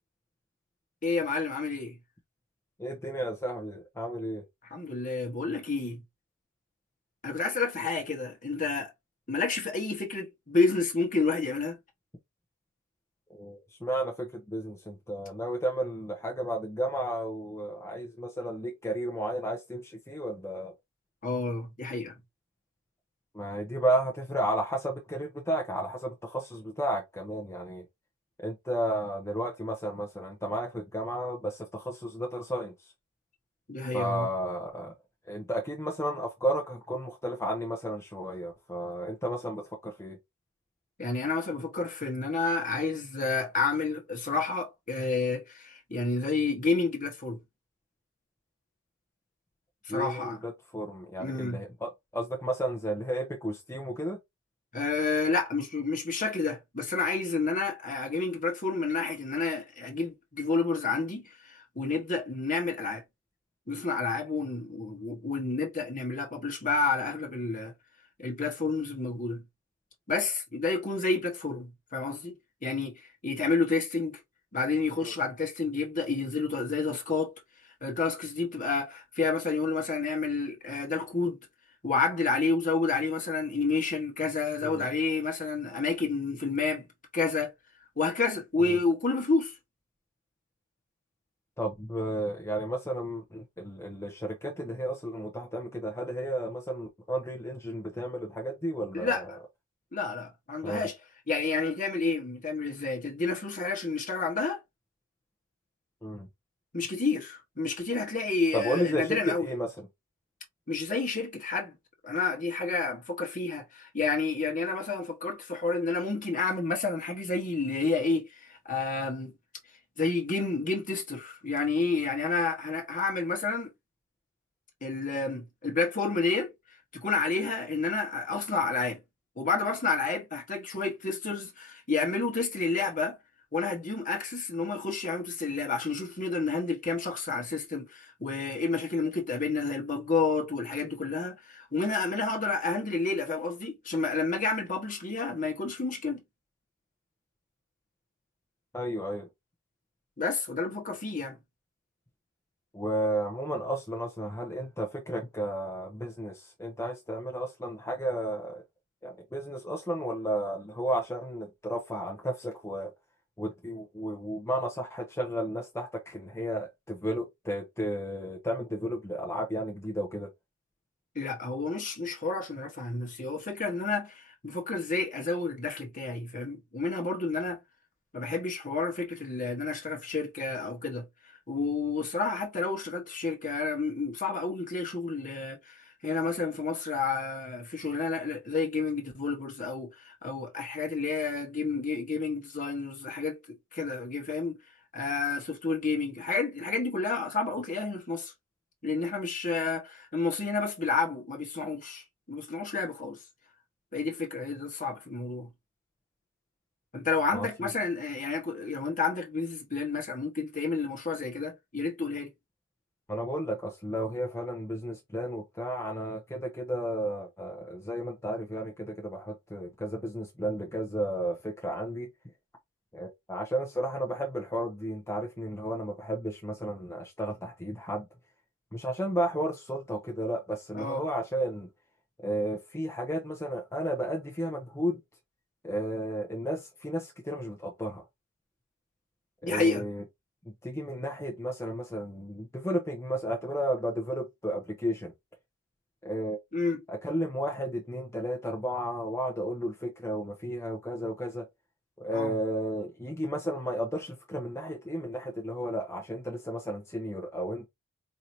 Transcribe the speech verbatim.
ايه يا معلم عامل ايه؟ ايه الدنيا يا صاحبي عامل ايه؟ الحمد لله. بقول لك ايه، انا كنت عايز اسالك في حاجه كده. انت مالكش في اي فكره بيزنس ممكن الواحد يعملها؟ اشمعنى فكرة بيزنس؟ انت ناوي تعمل حاجة بعد الجامعة او عايز مثلا ليك كارير معين عايز تمشي فيه ولا؟ اه دي حقيقه. ما هي دي بقى هتفرق على حسب الكارير بتاعك، على حسب التخصص بتاعك كمان يعني. انت دلوقتي مثلا مثلا انت معاك في الجامعة بس في تخصص داتا ساينس. دي ف حقيقه. انت اكيد مثلا افكارك هتكون مختلفة عني مثلا شوية، فانت مثلا بتفكر في ايه؟ يعني انا مثلا بفكر في ان انا عايز آه، اعمل صراحه آه، يعني زي جيمنج بلاتفورم جيمنج صراحه. بلاتفورم يعني اللي امم هي قصدك مثلا زي اللي هي ايبك وستيم وكده؟ أه لا، مش مش بالشكل ده، بس انا عايز ان انا جيمنج بلاتفورم من ناحيه ان انا اجيب ديفلوبرز عندي ونبدا نعمل العاب، نصنع العاب ون... ون- ونبدا نعمل لها ببلش بقى على اغلب ال- البلاتفورمز الموجوده. بس ده يكون زي بلاتفورم، فاهم قصدي؟ يعني يتعمل له تيستنج، بعدين يخش بعد التيستنج يبدا ينزل له زي تاسكات. التاسكس دي بتبقى فيها مثلا يقول له مثلا اعمل آه، ده الكود وعدل عليه وزود عليه مثلا انيميشن كذا، زود مم. عليه مثلا اماكن في الماب كذا، وهكذا و- مم. وكله بفلوس. طب آه، يعني مثلا ال- ال- الشركات اللي هي اصلا متاحه تعمل كده، هل هي مثلا انريل انجن بتعمل الحاجات دي لا ولا؟ لا لا، ما اه. عندهاش. يعني يعني تعمل ايه؟ تعمل ازاي؟ تدينا فلوس عليها عشان نشتغل عندها؟ مم. مش كتير. مش كتير هتلاقي، طب قول لي آه، زي نادرا شركه ايه قوي. مثلا؟ مش زي شركة حد. انا دي حاجة بفكر فيها. يعني يعني انا مثلا فكرت في حوار ان انا ممكن اعمل مثلا حاجة زي اللي هي ايه، آم، زي جيم جيم تيستر. يعني ايه؟ يعني انا هن- هعمل مثلا ال- البلاتفورم ديت تكون عليها ان انا اصنع العاب، وبعد ما اصنع العاب هحتاج شويه تيسترز يعملوا تيست للعبه، وانا هديهم اكسس ان هم يخشوا يعملوا تيست للعبه عشان نشوف نقدر نهندل كام شخص على السيستم، وايه المشاكل اللي ممكن تقابلنا زي البجات والحاجات دي كلها. ومنها منها اقدر اهندل الليله، فاهم قصدي؟ عشان ما- لما اجي اعمل ببلش ليها ما يكونش في مشكله. ايوه ايوه. بس وده اللي بفكر فيه يعني. وعموما اصلا اصلا هل انت فكرك كبزنس انت عايز تعملها اصلا حاجه يعني بيزنس اصلا، ولا اللي هو عشان ترفه عن نفسك و... و... و... وبمعنى صح تشغل ناس تحتك ان هي تفلو... ت... ت... تعمل ديفلوب لالعاب يعني جديده وكده؟ لا، هو مش مش حوار عشان ارفع عن نفسي، هو فكره ان انا بفكر ازاي ازود الدخل بتاعي، فاهم؟ ومنها برضو ان انا ما بحبش حوار فكره ال- ان انا اشتغل في شركه او كده. والصراحه حتى لو اشتغلت في شركه انا م- صعب قوي تلاقي شغل آه، هنا مثلا في مصر، ع- في شغلانه لا- زي الجيمنج ديفلوبرز او او الحاجات اللي هي جيم جيمنج ديزاينرز، حاجات كده جي- فاهم؟ سوفت وير جيمنج، الحاجات الحاجات دي كلها صعب قوي تلاقيها هنا في مصر، لان احنا مش آه، المصريين هنا بس بيلعبوا، ما بيصنعوش ما بيصنعوش لعب خالص. فهي دي الفكره، هي ده الصعب في الموضوع. انت لو ما عندك في. مثلا آه، يعني أنا كو- لو انت عندك بيزنس بلان مثلا ممكن تعمل مشروع زي كده، يا ريت تقولها لي. ما انا بقول لك اصل لو هي فعلا بيزنس بلان وبتاع، انا كده كده آه، زي ما انت عارف يعني كده كده بحط كذا بيزنس بلان لكذا فكره عندي. عشان الصراحة أنا بحب الحوار دي، أنت عارفني اللي هو أنا ما بحبش مثلا أشتغل تحت إيد حد. مش عشان بقى حوار السلطة وكده لأ، بس اللي هو اه عشان آه، في حاجات مثلا أنا بأدي فيها مجهود. آه، الناس في ناس كتيرة مش بتقدرها. دي حقيقه. آه، تيجي من ناحية مثلا مثلا developing، مثلا اعتبرها بديفلوب ابلكيشن. امم اكلم واحد اتنين تلاتة اربعة واقعد اقول له الفكرة وما فيها وكذا وكذا. اه آه، يجي مثلا ما يقدرش الفكرة من ناحية ايه، من ناحية اللي هو لا عشان انت لسه مثلا سينيور او انت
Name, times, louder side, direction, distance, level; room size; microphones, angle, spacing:
voice 1, 1.0-2.0 4.7-6.0 7.2-8.9 9.3-11.8 21.2-22.1 33.7-34.3 41.0-47.4 49.9-50.4 51.2-51.6 54.7-63.0 63.7-67.7 68.2-69.4 70.1-72.3 72.6-72.9 73.2-74.2 74.5-77.3 77.8-81.4 81.8-86.9 87.1-87.5 88.0-89.6 98.9-99.2 99.9-101.0 101.3-104.6 106.7-109.5 110.7-111.7 112.0-119.3 120.0-123.7 124.8-126.5 126.9-129.0 129.4-133.2 133.5-146.2 150.2-151.4 171.1-177.6 178.1-181.0 181.5-193.4 193.7-194.6 194.9-198.3 198.8-203.2 203.9-205.5 206.9-212.3 230.7-231.0 239.4-239.9 246.5-246.8 252.1-252.3, left 4 dB, 35° left, 1.1 m, -30 dB
voice 2, 2.8-4.4 13.4-20.7 23.3-27.8 28.4-32.9 33.9-34.9 35.3-40.2 49.9-54.2 75.0-75.1 84.6-84.8 88.6-88.8 91.6-99.3 100.6-100.9 106.0-106.3 108.5-109.9 148.7-149.3 152.7-158.6 159.0-162.9 163.4-170.3 207.3-207.7 213.1-222.1 222.9-228.1 228.7-231.7 232.2-235.0 235.6-238.0 239.4-240.0 240.6-245.1 246.0-246.4 246.9-251.5 252.0-257.7, right 1 dB, 10° left, 0.7 m, -33 dB
4.4 x 2.7 x 2.6 m
head